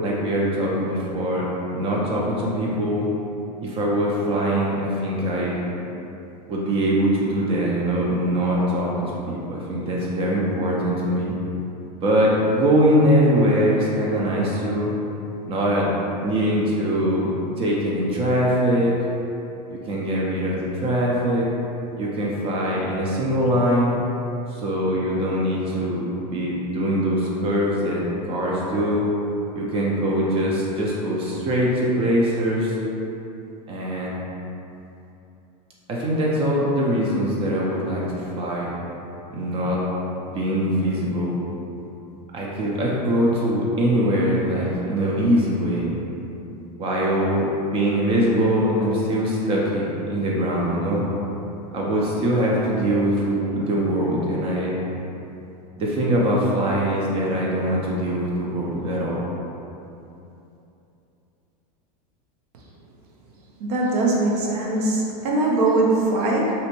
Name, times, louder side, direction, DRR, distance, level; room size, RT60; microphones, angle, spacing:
voice 1, 0.0-3.1 3.6-5.6 6.5-11.3 12.0-14.9 15.5-15.9 16.2-17.3 17.6-18.9 19.7-21.5 22.0-24.0 24.6-26.1 26.3-29.0 29.5-32.8 33.7-34.2 35.9-38.7 39.3-39.8 40.3-41.4 42.3-45.9 46.8-51.0 51.7-54.8 55.8-59.2, equal, 30° right, -4 dB, 0.4 m, -22 dB
voice 2, 63.6-66.5, right 2 dB, 75° right, -3 dB, 0.6 m, -21 dB
2.6 x 2.1 x 2.8 m, 2.9 s
supercardioid pair, 125°, 20 cm